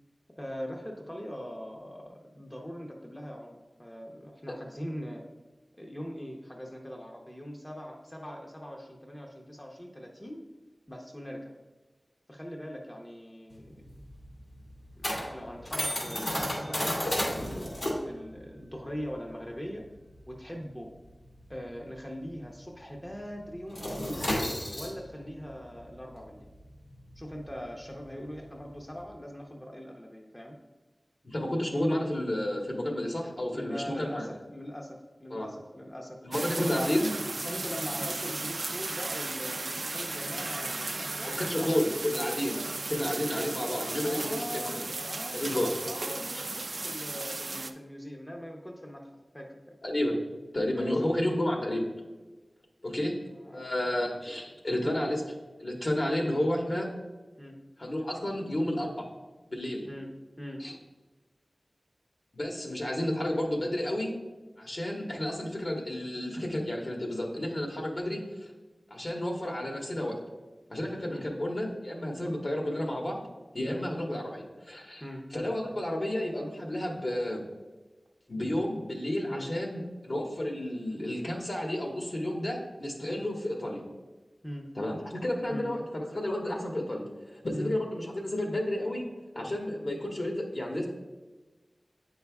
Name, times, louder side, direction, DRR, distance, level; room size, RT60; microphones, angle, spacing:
voice 1, 0.4-5.2 5.8-10.5 10.9-11.5 12.3-13.9 15.0-19.9 20.3-20.9 21.5-24.3 24.7-26.5 27.1-30.6 33.5-36.2 36.6-37.0 37.4-41.9 44.0-49.1 49.3-49.7 50.7-51.0 53.3-53.7 57.4-57.6 59.8-60.1 60.4-60.6 71.1-71.3 73.6-73.9 75.0-75.2 79.3-79.5 84.4-84.7 85.5-85.7 87.5-87.8, equal, 20° left, -1 dB, 0.8 m, -41 dB
sound 1, 13.5-22.5 22.7-23.0 23.3-29.0, left 1 dB, 75° left, 2.1 m, -34 dB
voice 2, 31.2-34.3 35.3-35.5 36.2-37.1 41.3-42.6 42.9-44.8 45.3-45.7 49.8-50.2 50.5-51.8 52.8-53.1 53.5-56.9 57.8-59.0 59.5-59.8 60.6-60.7 62.3-64.1 64.6-68.5 68.9-70.2 70.7-73.2 73.5-75.0 75.3-77.5 78.3-83.8 84.7-89.0 89.3-90.9, left 1 dB, 55° left, 0 dB, 1.3 m, -31 dB
sound 2, 36.3-47.7, right 2 dB, 80° right, 0.4 m, -35 dB
8.7 x 5.4 x 2.3 m, 1.2 s
wide cardioid pair, 55°, 0 cm